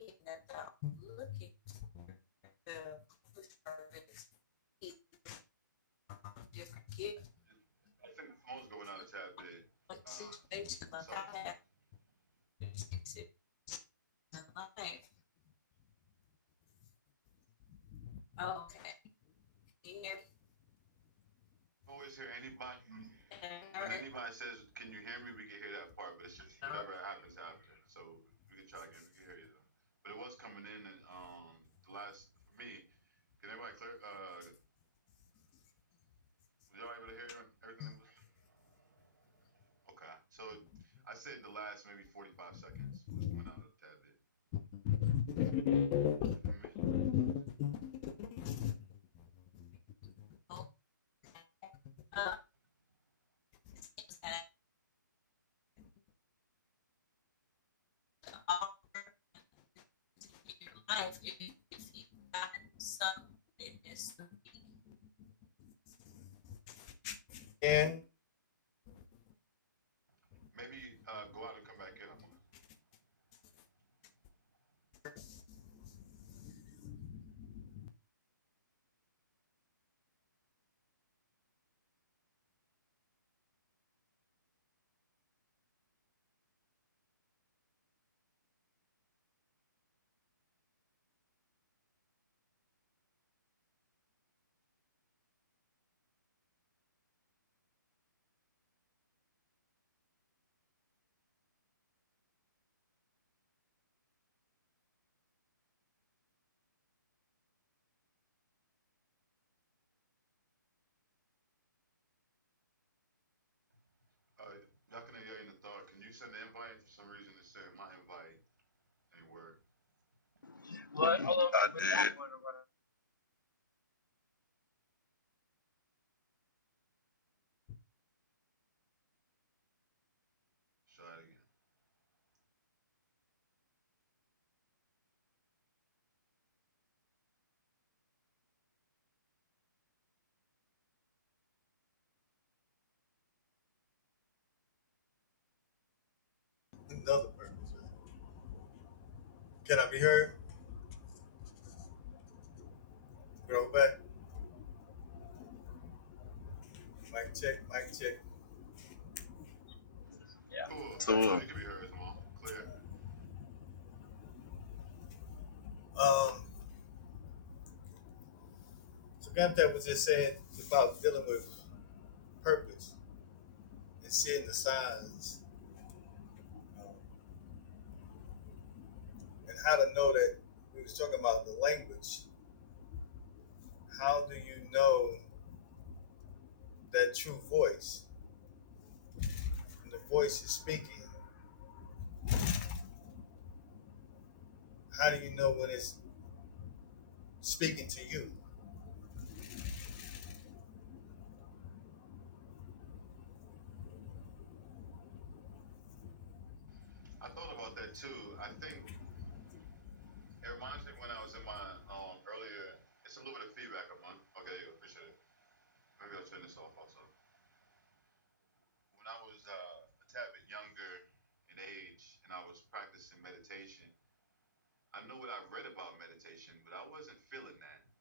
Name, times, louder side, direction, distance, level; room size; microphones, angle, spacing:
voice 1, 0.0-1.5 2.0-2.1 2.7-3.0 3.4-4.0 4.8-4.9 5.3-5.4 6.2-6.6 7.0-7.1 10.1-11.5 12.6-12.7 13.7-13.8 14.3-15.0 18.4-18.9 19.8-20.2 23.4-24.0 26.6-26.8 37.8-37.9 42.8-43.4 44.8-48.7 50.5-50.6 52.1-52.4 54.2-54.4 58.2-58.7 58.9-59.0 60.6-61.5 61.9-62.0 62.3-62.5 62.8-63.1 63.6-64.1 67.0-68.0 76.8-77.2 146.9-147.9 148.4-148.6 149.7-150.3 150.7-150.8 151.8-151.9 153.5-154.6 155.1-156.0 156.7-158.1 158.8-159.4 163.2-163.6 164.2-164.6 165.0-165.1 165.4-165.6 165.9-166.6 169.2-171.8 172.4-173.0 173.7-175.4 175.8-177.0 178.9-180.3 180.7-182.2 183.9-185.2 186.9-188.0 189.1-191.3 191.8-191.9 192.2-192.9 194.9-195.9 197.4-198.3 198.6-198.7 199.1-200.5 200.9-201.0 201.7-201.8 202.1-202.2 203.7-204.2 204.7-204.9, left 9 dB, 20° left, 0.8 m, -35 dB
voice 2, 8.0-9.6 10.0-10.5 11.0-11.6 21.9-28.2 28.5-29.6 30.0-33.0 33.4-34.5 36.7-38.2 40.0-44.1 46.4-46.7 70.5-72.4 114.4-118.4 119.1-119.5 130.9-131.4 160.4-163.3 206.7-217.9 218.9-221.1 221.5-223.9 224.9-227.8, right 3 dB, 65° right, 3.5 m, -49 dB
voice 3, 120.4-122.6 160.1-160.2 160.5-160.7 161.1-161.4, left 4 dB, 70° left, 0.7 m, -31 dB
10.5 x 6.1 x 2.3 m
figure-of-eight pair, 135°, 11 cm